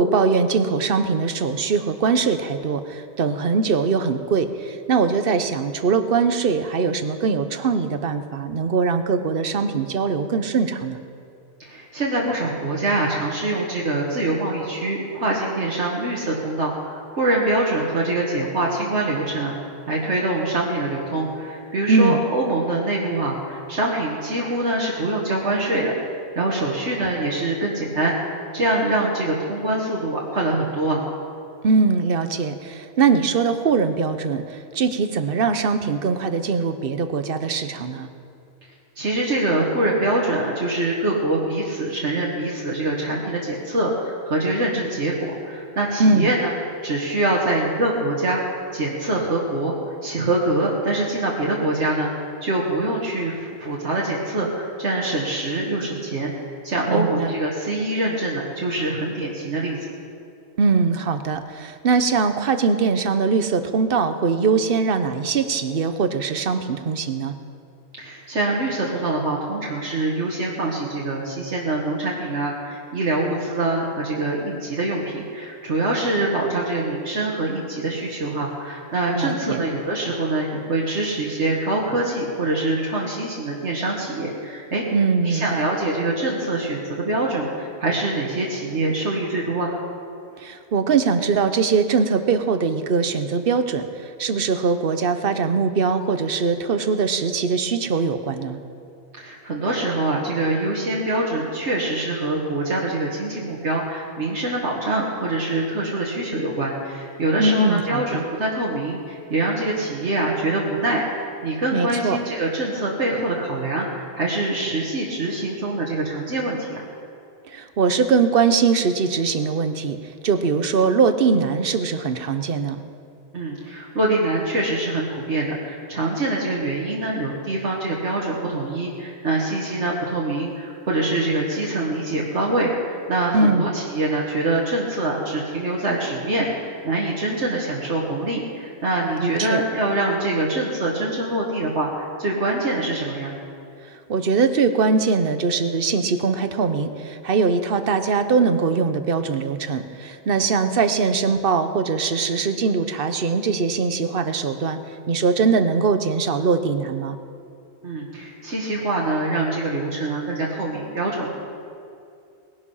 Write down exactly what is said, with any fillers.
抱怨进口商品的手续和关税太多，等很久又很贵。那我就在想，除了关税，还有什么更有创意的办法，能够让各国的商品交流更顺畅呢？现在不少国家啊，尝试用这个自由贸易区、跨境电商、绿色通道、互认标准和这个简化清关流程啊，来推动商品的流通。比如说嗯，欧盟的内部啊，商品几乎呢是不用交关税的，然后手续呢也是更简单，这样让这个通关速度啊快了很多啊。嗯，了解。那你说的互认标准，具体怎么让商品更快地进入别的国家的市场呢？其实这个互认标准啊，就是各国彼此承认彼此的这个产品的检测和这个认证结果。那企业呢，嗯。只需要在一个国家检测合格、起合格，但是进到别的国家呢，就不用去复杂的检测，这样省时又省钱。像欧盟的这明白。个 C E 认证呢，就是很典型的例子。嗯，好的。那像跨境电商的绿色通道会优先让哪一些企业或者是商品通行呢？像绿色通道的话，通常是优先放行这个新鲜的农产品啊、医疗物资啊和这个应急的用品，主要是保障这个民生和应急的需求哈。那政策呢，了解。有的时候呢也会支持一些高科技或者是创新型的电商企业。哎，嗯，你想了明白。解这个政策选择的标准，还是哪些企业受益最多啊？我更想知道这些政策背后的一个选择标准，是不是和国家发展目标或者是特殊的时期的需求有关呢？很多时候啊，这个优先标准确实是和国家的这个经济目标、民生的保障或者是特殊的需求有关。有的时候嗯，呢，标好的。准不太透明，也让这个企业啊觉得无奈。你更关心没错。这个政策背后的考量，还是实际执行中的这个常见问题啊？我是更关心实际执行的问题，就比如说落地难是不是很常见呢？嗯，落地难确实是很普遍的。常见的这个原因呢，有的地方这个标准不统一，那信息呢不透明，或者是这个基层理解不到位。那很多嗯。企业呢，觉得政策啊只停留在纸面，难以真正的享受红利。那你觉的确。得要让这个政策真正落地的话，最关键的是什么呀？我觉得最关键的就是信息公开透明，还有一套大家都能够用的标准流程。那像在线申报或者是实时进度查询这些信息化的手段，你说真的能够减少落地难吗？嗯，信息化呢，让这个流程啊更加透明标准。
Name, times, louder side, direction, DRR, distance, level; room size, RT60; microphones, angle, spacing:
voice 1, 0.0-11.0 21.9-22.2 31.6-38.1 46.0-46.3 56.9-57.3 60.6-67.3 79.2-79.6 84.9-85.7 90.4-93.9 94.2-98.6 107.4-108.2 111.7-112.2 117.5-120.0 120.2-122.8 133.3-133.7 139.2-139.6 144.1-154.8 155.1-157.2, right 5 dB, 55° right, 9 dB, 1.0 m, -21 dB
voice 2, 11.6-19.5 19.9-25.9 26.4-28.2 28.5-31.0 39.0-46.5 46.8-49.7 50.0-56.3 56.6-59.8 68.0-84.8 85.2-89.8 99.2-116.8 123.3-143.3 157.8-161.3, right 2 dB, 80° right, -3 dB, 2.0 m, -24 dB
19.5 x 11.0 x 5.6 m, 2.5 s
omnidirectional pair, 1.2 m